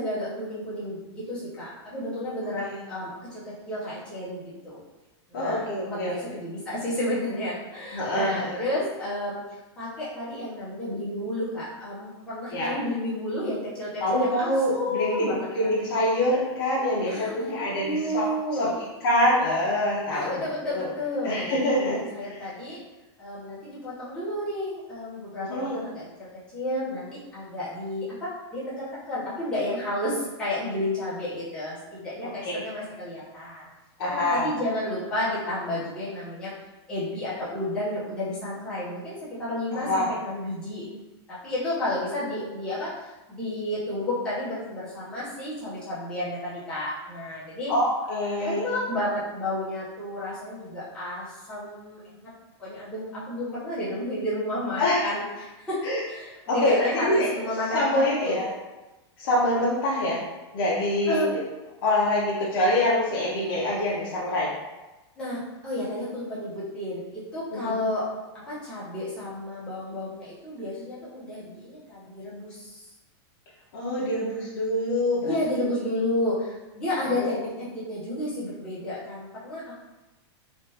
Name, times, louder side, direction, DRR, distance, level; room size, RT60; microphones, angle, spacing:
voice 1, 0.0-4.8 5.3-15.7 17.0-18.7 20.1-22.8 23.2-33.6 34.1-36.5 36.9-40.9 41.3-47.7 48.4-52.3 52.6-55.8 56.1-58.4 61.1-61.3 65.2-68.1 68.5-72.9 75.2-79.8, left 1 dB, 5° left, -11 dB, 0.8 m, -31 dB
voice 2, 5.3-6.1 7.9-8.6 12.5-12.7 14.0-18.3 18.5-18.7 19.0-20.9 21.2-22.0 22.3-22.4 25.5-25.8 32.4-32.5 34.0-34.5 39.7-40.1 47.7-48.7 54.8-55.1 55.8-56.0 56.5-57.3 57.7-58.5 59.2-60.2 60.5-61.2 61.8-64.5 67.5-67.7 73.7-75.4 77.2-77.3, left 1 dB, 50° left, -8 dB, 0.7 m, -25 dB
3.3 x 2.4 x 2.7 m, 1.1 s
supercardioid pair, 180°, 15 cm